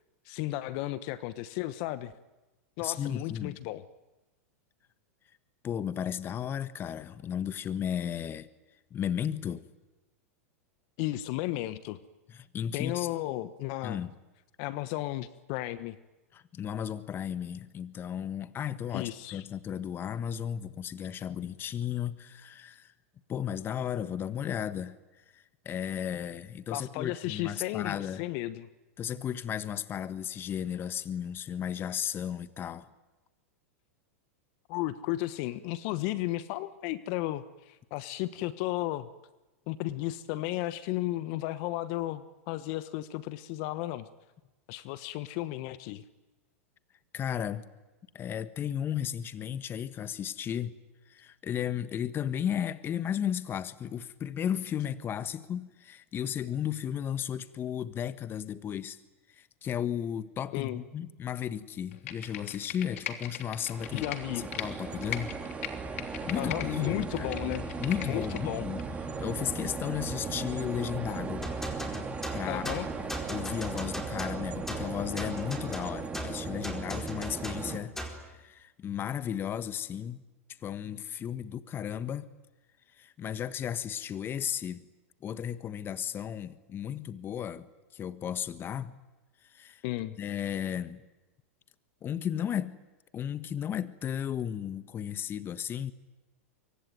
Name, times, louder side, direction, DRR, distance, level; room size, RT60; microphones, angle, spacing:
voice 1, 0.2-2.1 2.8-3.8 11.0-12.0 12.7-14.0 14.6-15.9 18.9-19.4 26.7-28.7 34.7-39.1 39.7-44.1 44.7-46.0 60.5-60.8 63.9-64.5 66.4-67.7 68.0-68.7 72.5-72.9 89.8-90.2, left 16 dB, 50° left, 14 dB, 1.2 m, -34 dB
voice 2, 2.8-3.6 5.6-8.5 8.9-9.7 12.3-13.1 13.8-14.1 16.3-22.9 23.3-25.0 25.3-28.2 29.0-32.9 47.1-47.6 48.1-50.7 51.1-59.0 59.3-64.1 64.3-65.3 66.2-67.3 67.8-68.8 69.2-71.5 72.3-77.9 78.3-80.2 80.6-82.3 83.0-84.8 85.2-87.7 87.9-89.0 89.4-89.8 90.2-91.0 92.0-92.8 93.1-95.9, left 9 dB, 30° left, 14 dB, 1.4 m, -34 dB
Computer keyboard, 61.9-64.7 65.0-66.7 67.0-68.4 68.8-68.9, left 11 dB, 65° left, 3.2 m, -38 dB
sound 1, 63.4-77.8, right 4 dB, 15° right, 3.2 m, -37 dB
sound 2, 71.4-78.3, equal, 5° left, 4.5 m, -39 dB
25.5 x 24.0 x 9.3 m, 1.1 s
hypercardioid pair, 105°, 8 cm